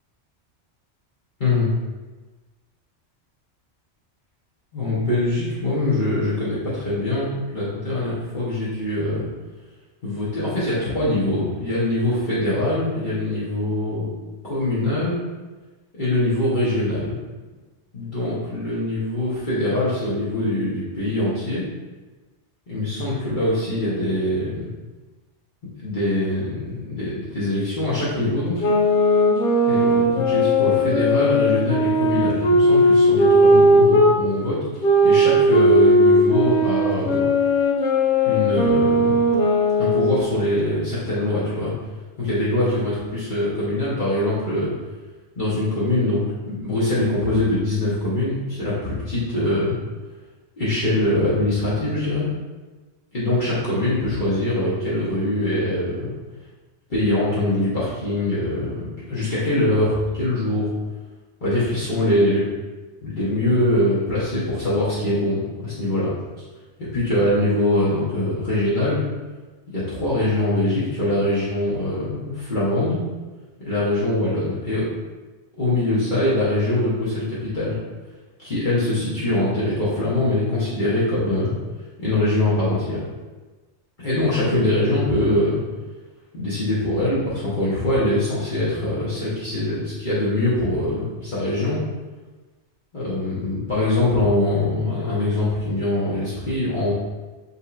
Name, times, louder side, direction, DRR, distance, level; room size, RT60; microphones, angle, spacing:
voice 1, 4.7-9.2 10.0-14.1 14.4-15.2 16.0-17.2 17.9-21.6 22.7-24.7 25.8-28.6 29.6-34.6 35.0-37.2 38.2-39.2 39.8-41.7 42.2-44.7 45.4-46.2 46.5-49.7 50.6-52.3 53.1-56.1 56.9-60.7 61.4-62.5 63.0-66.1 66.8-69.0 69.7-73.0 73.6-74.8 75.6-77.8 78.4-81.5 82.0-83.0 84.0-85.6 86.3-91.8 92.9-96.9, left 1 dB, 45° left, -10 dB, 1.3 m, -23 dB
sound 1, 28.6-34.2 34.8-40.3, equal, 85° left, 1.0 m, -17 dB
5.4 x 3.3 x 2.5 m, 1.2 s
omnidirectional pair, 1.2 m